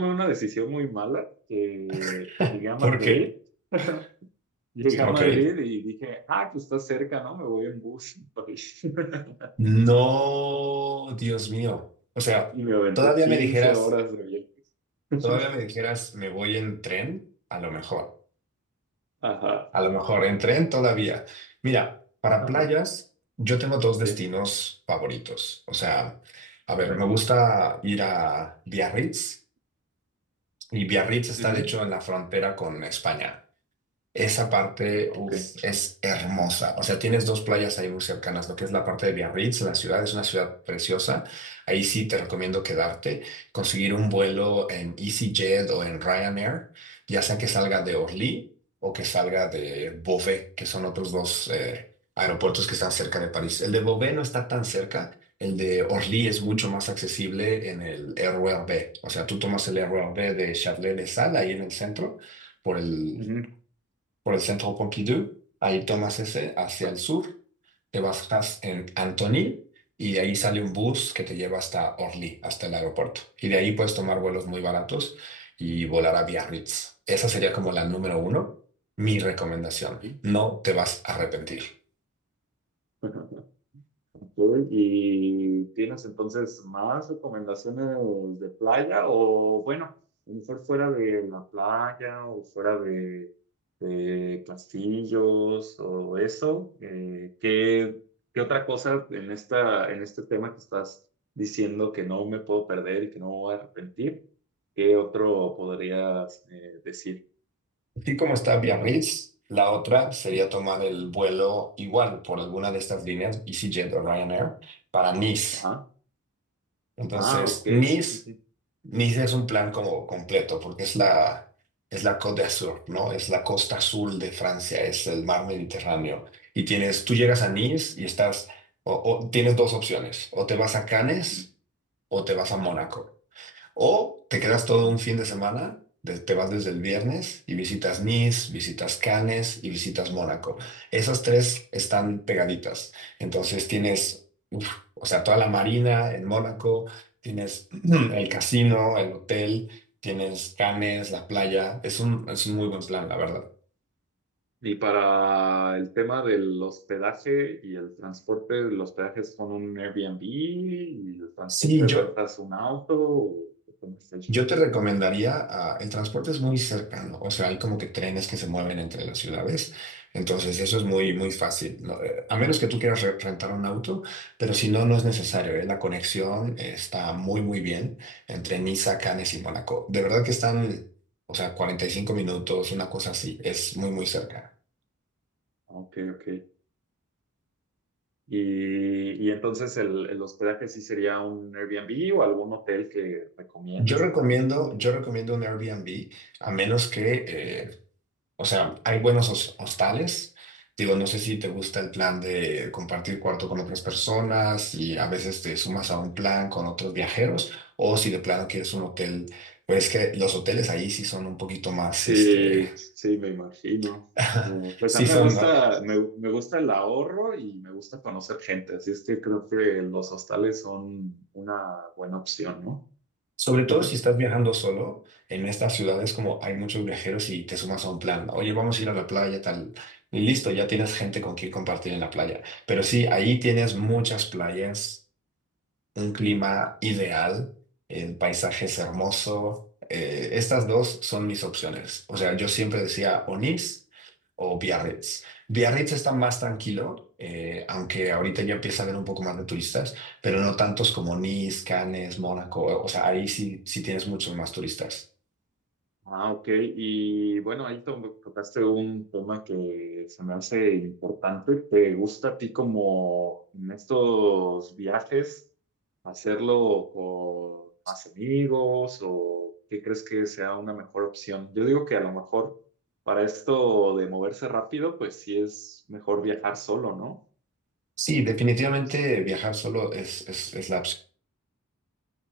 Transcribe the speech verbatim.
una decisión muy mala. Que llegué a ¿Por Madrid. qué? Llegué a Ok. Madrid y dije, ah, pues está cerca, ¿no? Me voy en bus. No, Dios mío. O sea, Y me aventé todavía me quince dijeras, horas de viaje. todavía me dijeras, me voy en tren, a lo mejor. Ajá, A lo mejor en tren todavía. Mira, para ajá, playas, yo tengo dos sí, destinos favoritos. O sea, a ver, me ajá, gusta ir a Biarritz y Biarritz está de ujú, hecho en la frontera con España. Esa parte, ok, uf, es hermosa. O sea, tienes dos playas ahí muy cercanas. Lo que es la parte de Biarritz, la ciudad es una ciudad preciosa. Ahí sí te recomiendo quedarte, conseguir un vuelo en EasyJet o en Ryanair, ya sea que salga de Orly o que salga de Beauvais, que son otros dos eh, aeropuertos que están cerca de París. El de Beauvais no está tan cerca. El de Orly es mucho más accesible en el R E R B. O sea, tú tomas el R E R B de Châtelet-les-Salles ahí en el centro por el ujú, por el centro Pompidou, ahí tomas ese hacia el sur, te bajas en Antony y de ahí sale un bus que te lleva hasta Orly, hasta el aeropuerto. Y de ahí puedes tomar vuelos muy baratos y volar a Biarritz. Esa sería como la número uno, mi recomendación. ok. No te vas a arrepentir. Ok, ¿y tienes entonces más recomendaciones de playa? O bueno, a lo mejor fuera de la playa o fuera de, de castillos o eso, eh, ¿qué, qué otra cosa en esta, en este tema que estás diciendo que no me puedo perder y que no me voy a arrepentir? ¿Qué otro podrías eh, decir? Así como está Biarritz, la otra sería tomar el vuelo igual por alguna de estas líneas, EasyJet o Ryanair, para Nice. Ajá. Ah, Entonces, ok, sí, sí, Nice, sí. Nice es un plan como completo, porque es la, es la Côte d'Azur, ¿no? Es la costa azul de Francia, es el mar Mediterráneo. Y tienes, tú llegas a Nice y estás, o, o tienes dos opciones, o te vas a Ujú, Cannes o te vas a Mónaco. O te quedas todo un fin de semana, de- te vas desde el viernes y visitas Nice, visitas Cannes y visitas Mónaco. Esas tres están pegaditas. Entonces tienes, uf, o sea, toda la marina en Mónaco, tienes el casino, el hotel, tienes Cannes, la playa. Es un, es un muy buen plan, la verdad. y para el tema del hospedaje y el transporte, el hospedaje es con un Airbnb y el Sí, transporte yo, rentas un auto o cómo está el Yo show. te recomendaría, ah, el transporte es muy cercano, o sea, hay como que trenes que se mueven entre las ciudades, entonces eso es muy, muy fácil, ¿no? Eh, A menos que tú quieras re- rentar un auto, pero si no, no es necesario, ¿eh? La conexión eh, está muy, muy bien entre Niza, Cannes y Mónaco. De verdad que están, o sea, cuarenta y cinco minutos, una cosa así, es muy, muy cerca. Ok, ok. Y, y entonces el, el hospedaje sí sería un Airbnb o algún hotel que Yo recomiendes para... recomiendo, yo recomiendo un Airbnb, a menos que, eh, o sea, hay buenos hos- hostales. Digo, no sé si te gusta el plan de compartir cuarto con otras personas y a veces te sumas a un plan con otros viajeros, o si de plano quieres un hotel, pues que los hoteles ahí sí son un poquito más, este, Sí, sí, me imagino. Eh, pues a sí mí me son, ¿no? gusta, me, me gusta el ahorro y me gusta conocer gente, así es que creo que los hostales son una buena opción, ¿no? Sobre todo si estás viajando solo, en estas ciudades como hay muchos viajeros y te sumas a un plan, oye, vamos a ir a la playa, tal, y listo, ya tienes gente con quien compartir en la playa. Pero sí, ahí tienes muchas playas, un clima ideal, el paisaje es hermoso. Eh, estas dos son mis opciones. O sea, yo siempre decía o Nice o Biarritz. Biarritz está más tranquilo, eh, aunque ahorita ya empieza a haber un poco más de turistas, pero no tantos como Nice, Cannes, Mónaco. O sea, ahí sí, sí tienes muchos más turistas. Ah, ok. Y bueno, ahí to- tocaste un tema que se me hace importante. ¿Te gusta a ti como en estos viajes hacerlo con más amigos o qué crees que sea una mejor opción? Yo digo que a lo mejor para esto de moverse rápido, pues sí es mejor viajar solo, ¿no? Sí, definitivamente viajar solo es, es, es la opción.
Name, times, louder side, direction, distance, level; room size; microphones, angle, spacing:
voice 1, 0.0-3.3 3.7-4.1 4.8-9.5 12.5-14.4 15.1-15.4 19.2-19.7 22.4-22.7 24.0-24.2 26.8-27.0 31.4-31.7 35.1-35.4 56.5-56.6 63.2-63.5 66.8-67.0 80.0-80.2 83.0-83.4 84.4-89.9 90.3-93.3 93.8-98.0 98.3-100.9 101.4-104.2 104.8-107.2 108.7-108.8 115.6-115.8 117.1-117.8 134.8-134.9 154.6-161.5 161.8-163.5 163.8-164.3 171.1-171.2 175.3-175.4 185.7-186.4 188.3-193.2 193.5-194.8 197.4-197.5 208.7-208.9 211.9-214.0 214.4-222.8 223.7-223.9 236.1-236.3 256.1-265.4 266.0-272.5 273.1-277.2, right 4 dB, 50° right, 0.6 m, -27 dB
voice 2, 1.9-2.5 2.8-3.2 3.8-3.9 5.0-5.4 9.6-11.8 12.2-12.5 13.0-13.8 15.2-17.2 17.5-18.1 19.7-21.9 22.2-23.0 23.4-29.4 30.7-33.4 34.1-48.4 48.8-51.8 52.2-55.1 55.4-63.2 64.3-65.3 65.6-67.3 67.9-69.5 70.0-78.5 79.0-81.7 108.0-115.6 117.0-118.2 118.9-121.4 121.9-126.2 126.6-128.6 128.9-131.4 132.1-133.0 133.4-135.7 136.0-144.2 144.5-153.4 161.5-162.1 164.3-180.8 181.3-184.5 193.8-197.7 198.4-212.7 214.2-215.5 223.4-225.0 225.3-235.0 236.0-237.5 237.9-239.6 239.9-244.1 244.4-255.0 278.0-280.9, right 2 dB, 35° right, 1.1 m, -26 dB
6.5 x 5.9 x 3.2 m
head